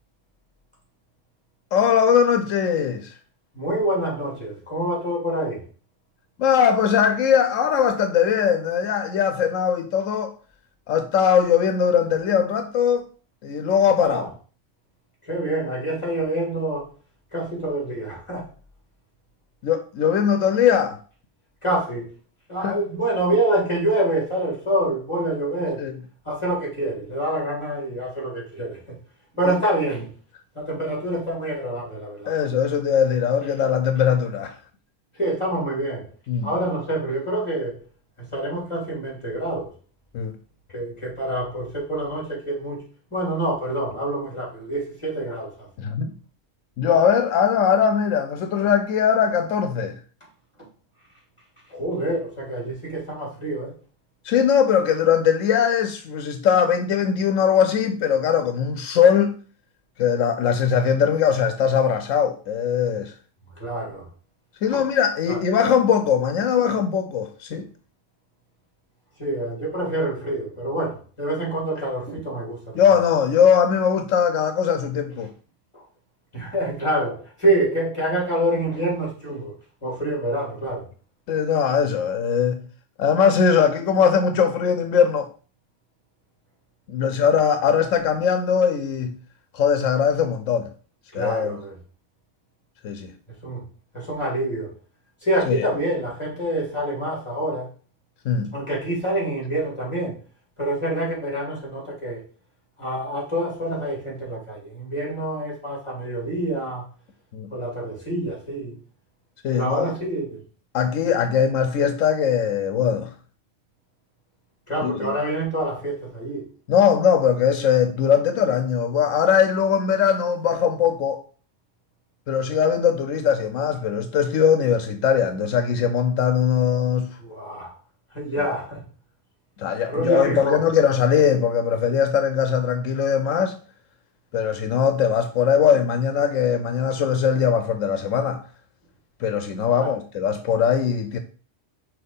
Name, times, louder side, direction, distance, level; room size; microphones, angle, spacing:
voice 1, 1.7-3.1 6.4-10.3 10.9-13.1 13.4-14.2 19.6-21.0 22.6-22.7 25.8-26.0 29.4-29.5 32.3-34.6 36.3-36.5 40.1-40.3 45.8-46.1 46.8-50.0 54.2-59.4 60.0-63.1 64.6-67.7 72.7-75.3 81.3-82.6 83.0-85.3 86.9-89.1 89.5-90.7 91.1-91.6 92.8-93.1 95.5-95.7 98.3-98.5 107.3-107.5 109.4-109.9 110.7-113.1 114.8-115.1 116.7-121.2 122.3-127.1 128.4-128.5 129.6-133.5 134.3-138.4 139.2-141.2, left 8 dB, 85° left, 1.0 m, -20 dB
voice 2, 3.5-5.6 14.0-14.3 15.2-16.9 17.3-18.5 21.6-22.1 22.5-25.9 26.2-29.0 29.3-30.1 30.5-32.3 35.1-36.1 36.4-37.8 38.2-39.7 40.7-45.7 50.6-50.7 51.7-53.7 63.5-64.1 64.6-64.9 65.3-65.4 69.2-72.8 75.7-75.8 76.3-79.5 79.8-80.9 91.1-91.8 93.4-93.6 93.9-94.7 95.2-97.7 98.5-100.2 100.6-102.2 102.8-106.8 107.5-108.8 109.5-110.4 114.7-116.5 127.2-127.8 128.1-128.8 129.9-130.6 139.8-139.9, right 1 dB, 25° left, 2.9 m, -26 dB
5.9 x 3.0 x 5.3 m
omnidirectional pair, 1.3 m